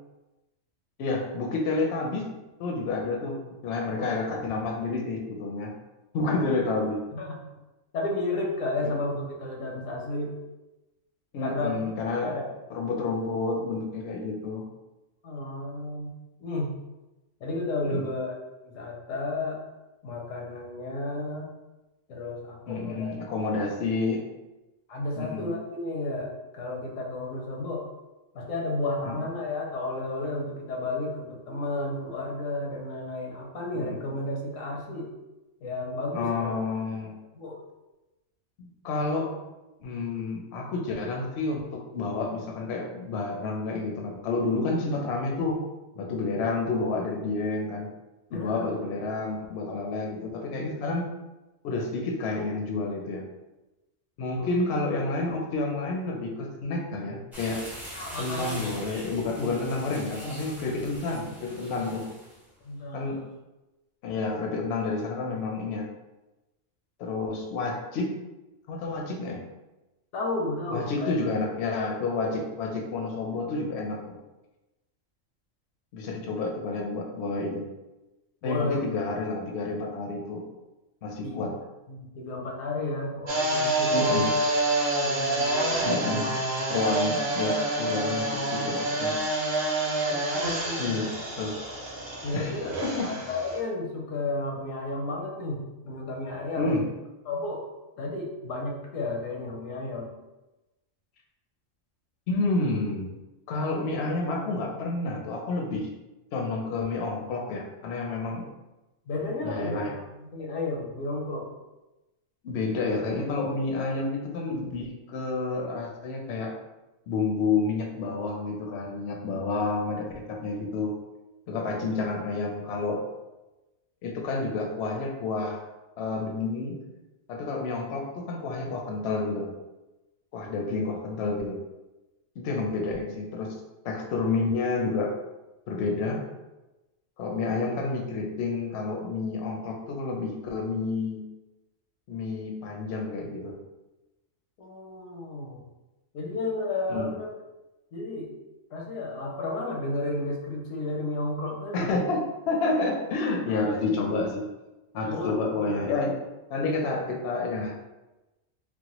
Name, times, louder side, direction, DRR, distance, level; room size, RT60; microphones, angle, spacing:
voice 1, 1.0-2.3 2.6-3.4 3.6-5.7 6.1-7.0 8.8-8.9 11.3-12.3 12.7-14.6 17.8-18.0 22.7-24.2 25.1-25.5 29.0-29.2 33.7-34.0 36.1-37.2 38.6-39.3 39.8-45.6 45.9-47.9 48.3-51.1 51.6-53.2 54.2-57.6 58.2-62.0 62.9-63.2 64.0-65.9 67.0-68.1 68.7-69.4 70.7-74.2 75.9-77.7 78.4-80.4 81.0-81.5 83.9-84.3 85.8-86.3 86.7-89.2 90.8-91.1 91.3-91.6 92.3-92.5 92.8-93.1 96.6-96.8 102.3-103.1 103.5-105.9 106.3-108.5 109.4-109.9 112.4-116.5 117.1-120.9 121.5-123.0 124.0-125.6 126.0-126.8 127.3-129.5 130.3-131.6 132.4-133.5 133.8-135.1 135.7-136.2 137.2-141.2 142.1-143.6 146.9-147.1 151.7-154.5 154.9-156.1 156.5-157.8, left 3 dB, 65° left, 1 dB, 0.8 m, -29 dB
voice 2, 7.9-10.3 11.4-11.7 12.2-12.5 15.2-16.7 17.4-18.3 18.6-19.6 20.0-21.5 22.1-23.7 24.9-27.9 28.3-35.1 35.6-36.5 37.3-37.6 48.3-48.7 54.4-54.5 57.9-58.5 62.6-63.2 70.1-71.1 78.4-78.8 81.2-81.5 81.9-84.3 85.0-86.3 90.1-91.1 92.2-96.7 97.2-97.6 98.0-100.1 108.2-108.4 109.1-109.8 110.1-111.5 144.6-145.6 146.1-147.3 147.9-148.3 148.7-151.9 153.2-153.3 153.6-154.0 155.1-156.0, left 2 dB, 80° left, 0 dB, 1.1 m, -32 dB
sound 1, 57.3-62.4, equal, ahead, 0.6 m, -42 dB
sound 2, 83.3-93.6, right 2 dB, 35° right, 0.8 m, -27 dB
3.9 x 2.1 x 2.9 m, 1.0 s
omnidirectional pair, 1.4 m